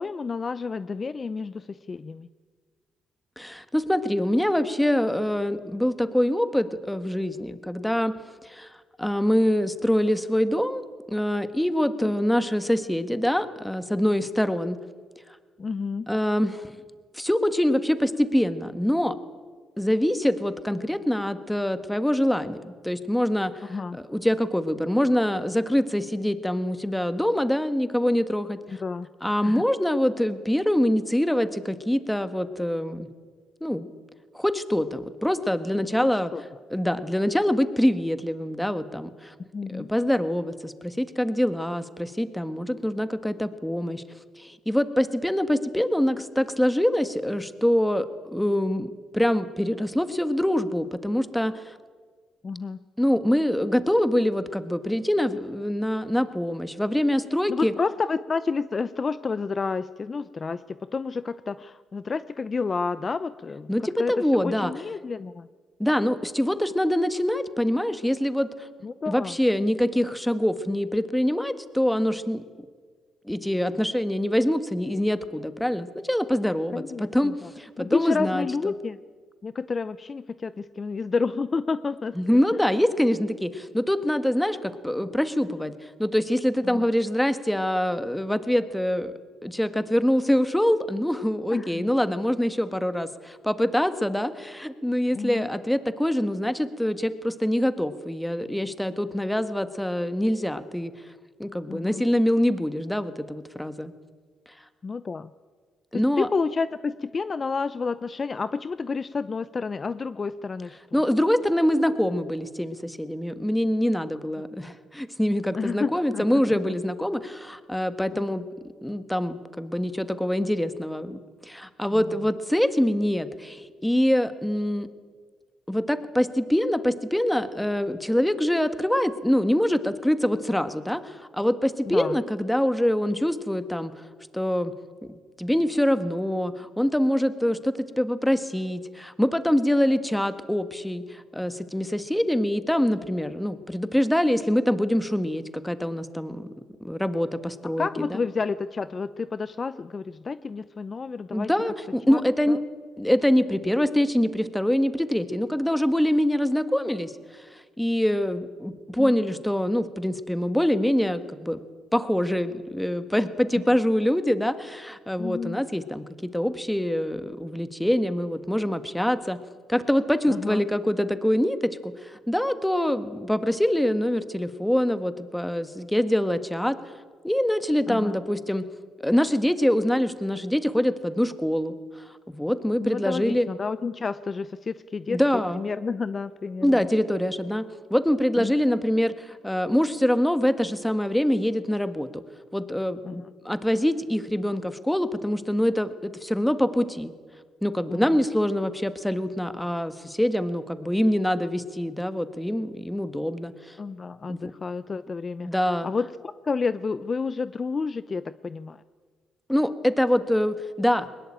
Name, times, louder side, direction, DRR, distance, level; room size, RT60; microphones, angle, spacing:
voice 1, 0.0-2.3 12.0-12.1 15.6-16.1 23.6-24.0 28.8-29.1 29.4-29.6 36.1-36.4 39.5-39.9 52.4-52.8 57.5-65.5 68.8-69.4 76.7-77.5 77.8-79.0 79.4-82.2 86.6-86.8 91.5-91.9 95.1-95.5 101.7-102.0 104.8-105.3 105.9-111.0 114.4-114.5 115.5-116.8 118.1-118.4 121.9-122.2 131.9-132.2 147.8-151.5 152.1-152.2 152.5-152.6 159.0-159.1 165.2-165.6 170.3-170.6 177.9-178.2 182.8-185.2 185.5-186.9 188.4-188.5 193.0-193.2 197.9-198.0 203.8-208.8, left 4 dB, 35° left, 15 dB, 0.6 m, -30 dB
voice 2, 3.4-8.1 8.4-8.7 9.0-10.8 11.1-14.8 16.1-16.7 17.1-19.2 19.8-28.6 29.2-33.1 33.6-33.9 34.3-36.3 36.7-39.3 39.7-44.0 44.4-51.7 53.0-57.7 63.7-64.7 65.8-68.7 69.0-72.4 73.2-78.7 82.1-85.7 86.0-89.1 89.4-100.9 101.4-103.9 105.9-106.3 110.9-118.4 118.8-124.9 125.7-133.9 134.3-134.7 135.1-146.5 146.8-148.2 151.3-152.6 153.0-157.1 157.8-161.6 161.9-169.4 169.7-176.7 177.2-178.7 179.0-181.7 182.3-183.5 185.1-185.6 186.6-187.6 187.9-192.2 192.5-197.1 197.6-203.8 204.3-204.5 205.4-205.9 209.5-211.1, equal, 5° left, 11 dB, 1.6 m, -25 dB
22.0 x 20.0 x 8.9 m, 1.6 s
cardioid pair, 90°, 0 cm